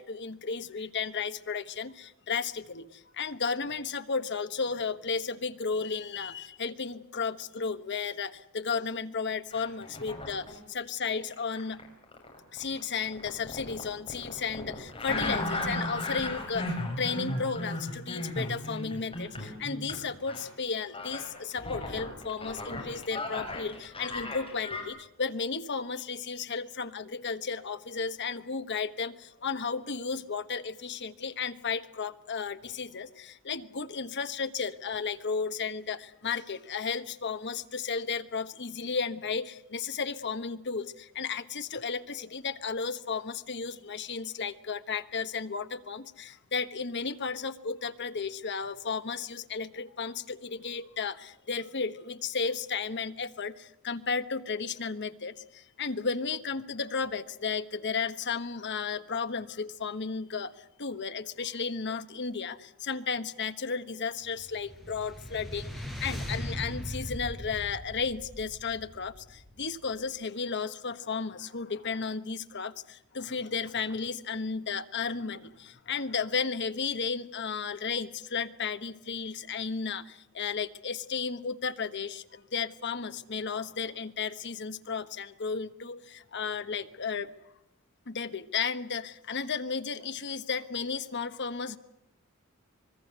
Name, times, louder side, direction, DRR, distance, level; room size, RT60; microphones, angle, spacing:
voice 1, 0.0-11.8 12.5-60.5 60.8-87.3 88.1-91.8, left 5 dB, 55° left, 11 dB, 1.2 m, -34 dB
sound 1, 9.5-10.5 11.1-20.0 20.3-20.5 20.9-24.8, left 1 dB, 25° left, 6.7 m, -35 dB
sound 2, 64.3-69.8, equal, ahead, 5.8 m, -39 dB
25.5 x 22.0 x 8.1 m, 0.81 s
head